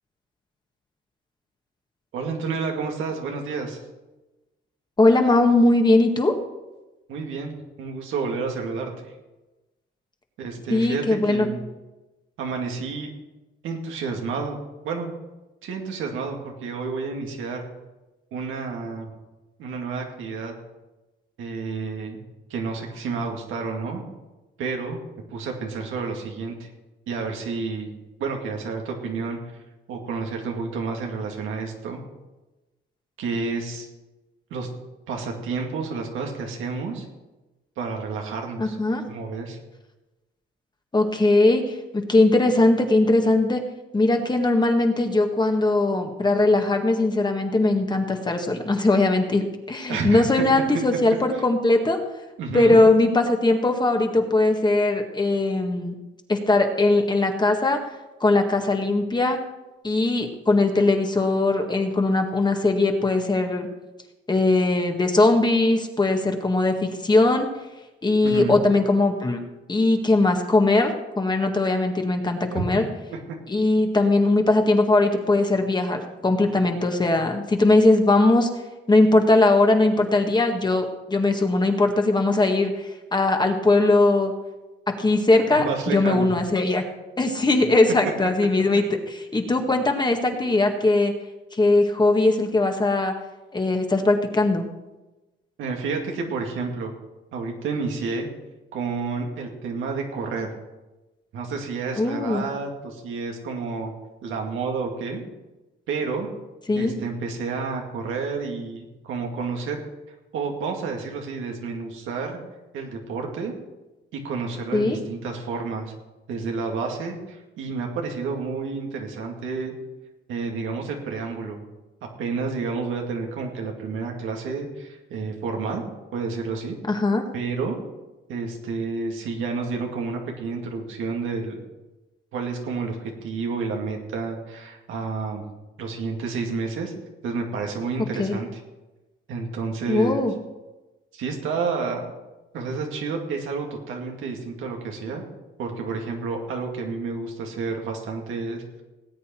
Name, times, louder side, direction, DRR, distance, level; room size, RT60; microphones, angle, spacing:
voice 1, 2.1-3.8 7.1-9.1 10.4-11.6 12.4-13.1 13.6-14.6 14.8-15.1 15.6-17.7 18.3-19.1 19.6-20.5 21.4-22.2 22.5-24.0 24.6-25.0 25.3-26.7 27.1-27.9 28.2-29.4 29.9-32.0 33.2-33.9 34.5-34.7 35.1-37.1 37.8-38.8 39.1-39.6 49.9-50.2 51.3-51.4 52.4-52.8 68.2-68.6 72.5-72.8 73.3-73.4 85.5-86.3 88.6-88.7 95.6-96.9 97.3-98.3 98.7-100.5 101.3-103.9 104.2-105.2 105.9-106.3 106.7-109.8 110.3-112.4 112.7-113.5 114.1-115.9 116.3-119.7 120.3-121.6 122.2-125.8 126.1-126.8 127.3-127.8 128.3-131.6 132.3-135.4 135.8-136.9 137.2-138.6 139.3-140.2 141.1-142.1 142.5-145.2 145.6-148.8, right 4 dB, 85° right, 1 dB, 2.4 m, -30 dB
voice 2, 5.0-6.3 10.7-11.5 38.6-39.0 40.9-43.6 43.9-52.0 52.5-55.9 56.3-57.8 58.2-59.4 59.8-63.7 64.3-67.5 68.0-69.4 69.7-72.8 73.5-78.5 78.9-84.3 85.0-86.8 87.2-88.8 89.3-91.1 91.5-93.1 93.5-94.7 102.0-102.4 106.7-106.9 114.7-115.0 126.9-127.2 138.2-138.4 139.9-140.3, left 2 dB, 20° left, 4 dB, 1.8 m, -20 dB
18.5 x 8.4 x 4.6 m, 1.1 s
cardioid pair, 90°, 20 cm